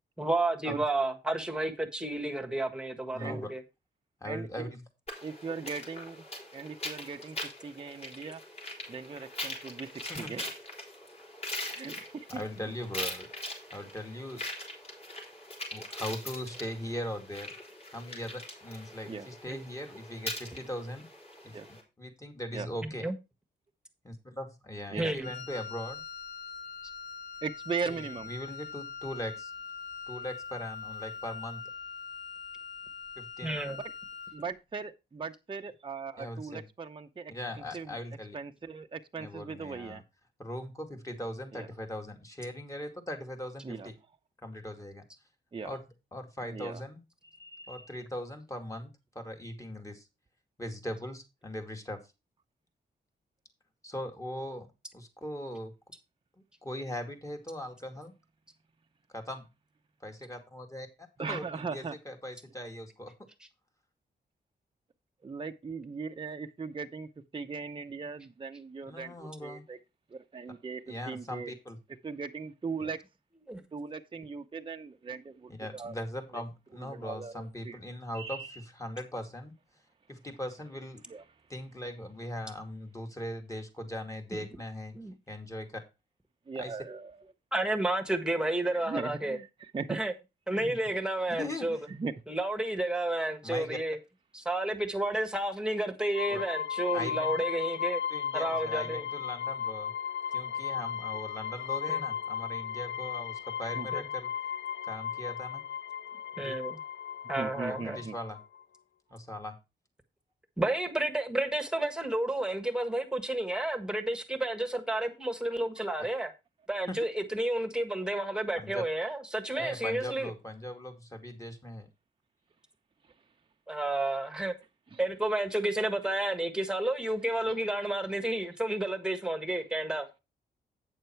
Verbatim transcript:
वाह जी अब वाह, हर्ष भाई कच्ची गीली कर दी आपने ये तो बात हाँ बोल के। आई And if will if you are getting and if you are getting sixty k in India, then your expense would be sixty k. I will tell you, bro. I will tell you how to stay here or there. हम yeah, that means like Yeah. if we stay here, if we get fifty thousand, Yeah. we think that is Yeah. okay. Instead of yeah, if we went to abroad, It's bare minimum. we will get two two lakhs, two lakhs per annum, like per month, fifteen. But but फिर but फिर Yeah, I will two say. lakhs per month के Yeah, I, expensive I will tell you. expensive मैं expenses भी तो बोलूँगा वही है. यहाँ रूम को fifty thousand thirty Yeah. Five thousand sharing करे तो thirty five thousand Yeah. Fifty complete हो जाएगा Yeah. और और फाइव Yeah. थाउजेंड और three thousand per month for eating this vegetables and every stuff. सो वो उसको कोई हैबिट है तो अल्कोहल खत्म, पैसे खत्म हो जाएगा तो ये से पैसे चाहिए उसको. Like y- y- uh, if you're getting fifty k in India, then your No, rent would be bro. like uh, ten k, Yeah, fifteen some k. people. If you're getting two lakhs, two lakhs in U K, then rent would be Yeah, uh, that's the like problem. two No, hundred bro. dollars. Some people in out of hundred percent, fifty percent will Yeah. think like we have हम दूसरे देश को जाना है, देखना है, enjoy कर. Yeah. ऐसे अरे माँ चुद गए भाई इधर बाहर आके नहीं देखना मैं चोद लौड़ी जगह मैं मैं चोद ये साले पिछवाड़े साफ नहीं करते ये bro, मैं चोद I went लौड़े कहीं के to India, खराब I जाते. went to London, bro. क्योंकि हम वो लंदन लोग हैं ना, हमारे इंडिया को उसका पैर में रखकर काम किया था ना, ब्रि- हम्म, हाँ हाँ हाँ ब्रिटिश वाला और साला. भाई ब्रिटिश ब्रिटिश तो वैसे लोड़ू है, इनके पास भाई कुछ ही नहीं है. ब्रिटिश की जो सरकार है मुस्लिम लोग चला रहे हैं. जो इतनी उनके बंदे वहां पे बैठे पंजाब हुए हैं सच में नहीं, पंजाब सीरियसली. लोग पंजाब लोग सभी देश में है. इनको मैं जो किसी ने बताया नहीं कि सालो यूके वालों की गांड मारनी थी, तुम गलत देश पहुंच गए कनाडा.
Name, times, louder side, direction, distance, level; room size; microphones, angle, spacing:
voice 1, 0.2-3.6 19.5-19.6 22.8-23.1 25.0-25.3 33.4-33.8 73.5-73.6 84.3-84.4 84.9-85.1 87.5-89.4 89.9-90.1 90.5-91.8 92.3-94.0 94.3-98.0 98.3-99.0 101.9-102.0 103.9-104.0 106.4-106.8 107.3-108.0 110.6-116.3 116.7-120.3 123.7-124.5 125.0-130.1, right 1 dB, 5° right, 1.5 m, -31 dB
voice 2, 3.1-3.5 4.2-4.8 10.1-10.3 12.3-13.3 13.7-14.4 15.7-17.5 17.9-21.1 21.4-23.0 24.0-26.0 27.9-29.5 30.1-31.6 33.2-33.6 36.2-36.6 37.3-38.4 39.2-40.0 40.4-43.9 44.4-45.0 45.6-45.8 46.1-47.0 47.7-50.1 50.6-52.0 53.8-54.7 54.9-55.7 56.4-58.1 59.1-59.5 60.0-63.1 68.8-69.6 70.9-71.8 72.8-72.9 75.5-79.5 80.1-81.0 81.5-84.9 85.3-85.8 86.6-86.7 91.3-91.8 93.4-93.8 96.3-96.4 96.9-97.4 98.1-99.9 100.3-104.3 104.9-105.6 106.4-106.6 107.7-108.4 109.1-109.6 116.9-117.0 118.6-118.8 119.6-121.9, left 1 dB, 15° left, 2.3 m, -40 dB
voice 3, 4.2-4.7 5.2-6.2 6.5-7.4 7.6-8.4 8.9-10.6 11.7-12.7 19.1-19.3 21.5-21.7 22.5-22.7 24.9-25.1 27.4-28.3 33.7-33.9 34.3-37.3 37.7-37.9 38.3-40.0 41.5-41.7 43.6-43.9 45.5-45.7 46.5-46.8 47.3-47.9 61.2-61.9 65.2-69.8 70.1-71.5 72.0-73.0 73.7-75.9 76.3-76.4 76.8-77.8 78.1-78.6 81.1-81.2 86.5-87.2 88.7-90.0 90.5-90.8 91.9-92.1 103.7-103.9 107.4-108.1 124.9-125.0 127.5-127.6, right 5 dB, 25° right, 0.8 m, -39 dB
sound 1, 5.1-21.8, left 1 dB, 35° left, 5.0 m, -42 dB
Wind instrument woodwind instrument, 25.2-34.5, left 6 dB, 65° left, 2.6 m, -43 dB
sound 2, 96.1-108.6, left 8 dB, 85° left, 0.6 m, -35 dB
9.0 x 6.7 x 4.6 m
cardioid pair, 90°, 18 cm